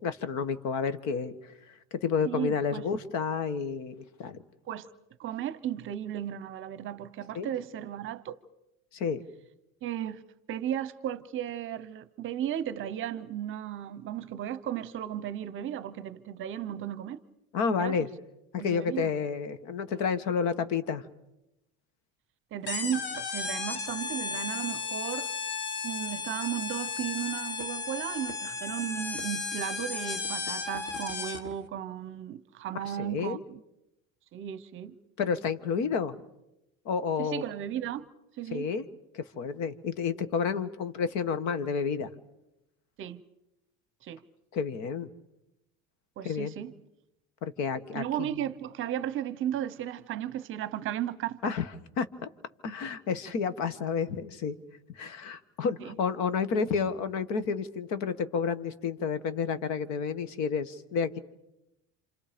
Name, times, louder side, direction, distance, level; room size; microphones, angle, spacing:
voice 1, 0.0-4.4 7.3-7.5 8.9-9.2 17.5-18.1 18.5-21.0 32.7-33.4 35.2-36.2 36.8-37.4 38.5-38.8 39.1-42.1 44.5-45.1 46.2-46.5 47.4-48.3 51.4-51.7 52.0-52.3 52.6-54.6 54.9-61.2, left 6 dB, 55° left, 1.5 m, -30 dB
voice 2, 2.3-2.9 4.7-4.9 5.2-8.4 9.8-10.2 10.5-17.2 17.8-18.1 18.6-19.1 22.5-25.3 25.8-33.6 34.3-35.0 37.2-38.1 38.4-38.7 43.0-43.2 44.0-44.2 46.2-46.7 47.9-51.5 55.8-56.0, right 11 dB, 35° right, 0.9 m, -35 dB
sound 1, 22.7-31.6, left 4 dB, 35° left, 1.4 m, -34 dB
29.5 x 27.5 x 5.2 m
cardioid pair, 165°, 33 cm